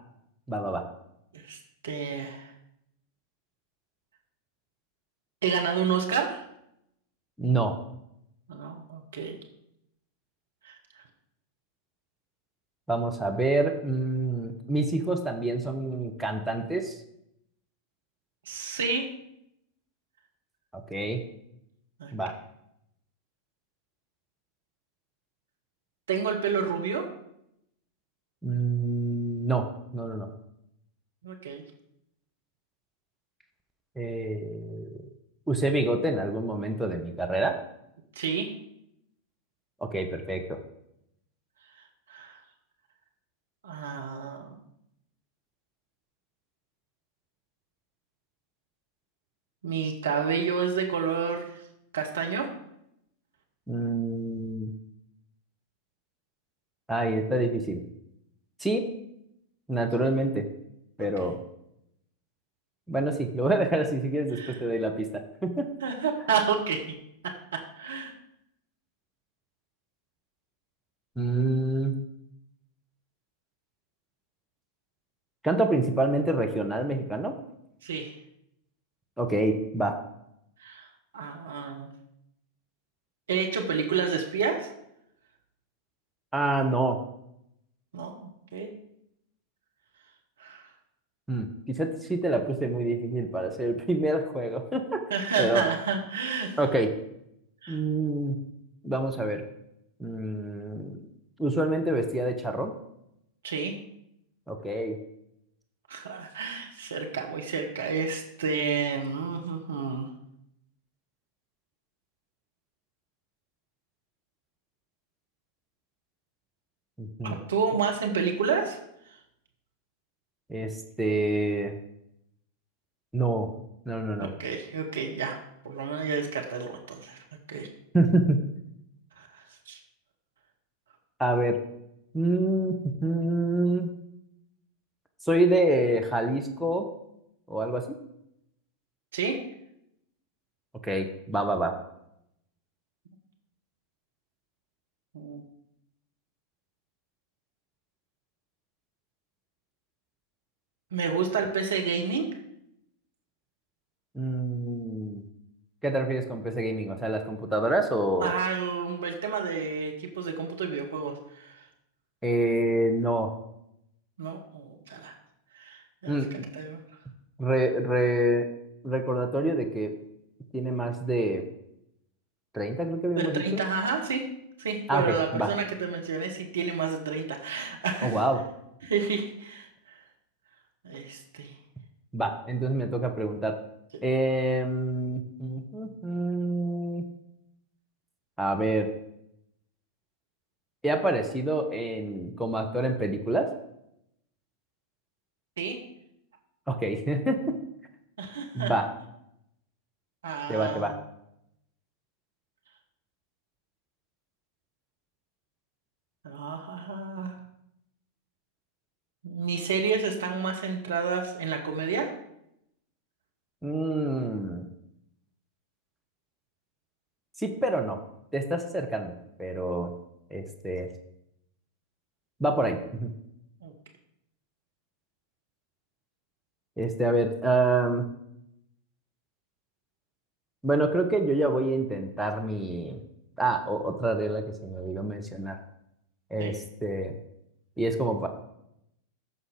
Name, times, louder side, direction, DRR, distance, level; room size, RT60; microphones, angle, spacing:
voice 1, 0.5-0.8 7.4-7.7 12.9-16.9 20.7-21.2 22.1-22.3 28.4-29.6 29.9-30.3 34.0-35.0 35.5-37.6 39.8-40.6 53.7-54.7 56.9-57.8 58.6-58.8 59.7-60.5 61.0-61.4 62.9-65.7 71.2-72.0 75.4-77.3 79.2-80.0 86.3-87.0 91.3-95.0 95.4-95.6 96.6-96.9 97.7-98.4 98.8-99.4 100.0-101.0 101.4-102.7 104.5-105.0 117.0-117.4 120.5-121.7 123.1-123.5 123.9-124.3 127.9-128.4 131.2-131.6 132.1-133.9 135.3-136.9 137.5-137.8 140.8-141.7 154.1-155.2 155.8-158.3 162.2-163.3 166.1-166.4 167.4-168.5 168.8-169.9 170.5-171.4 172.5-173.6 174.9-175.5 178.0-178.4 182.1-183.5 184.0-187.1 188.4-188.9 190.8-193.5 196.7-197.5 198.5-198.9 200.5-200.9 213.6-214.7 217.4-218.0 218.3-219.1 219.4-219.9 220.3-220.9 222.4-223.1 226.8-228.1 230.6-233.0 233.4-235.6 236.3-237.2 237.8-238.3, right 2 dB, ahead, 2 dB, 1.1 m, -27 dB
voice 2, 1.8-2.5 5.4-6.4 8.5-9.4 10.6-11.0 18.5-19.1 22.0-22.1 26.1-27.1 31.2-31.6 38.1-38.5 42.1-42.4 43.6-44.6 49.6-51.6 51.9-52.5 61.0-61.3 64.3-64.6 64.9-65.0 65.8-66.8 67.7-68.1 77.8-78.2 80.6-80.9 81.1-81.9 83.3-84.7 87.9-88.7 90.4-90.7 95.1-96.5 97.6-97.8 103.4-103.8 105.9-110.1 117.2-118.8 124.2-125.4 125.6-127.2 127.5-127.7 129.2-129.8 139.1-139.4 145.1-145.4 150.9-152.3 158.2-161.6 164.2-165.1 165.5-166.8 173.2-174.3 174.6-178.2 178.8-180.0 180.8-181.5 195.6-195.8 198.2-198.7 200.2-200.9 206.2-207.3 209.2-212.1 223.6-223.7 236.4-236.5, right 6 dB, 65° right, 3 dB, 1.1 m, -30 dB
14.5 x 5.6 x 3.8 m, 0.77 s
figure-of-eight pair, 90°, 0 cm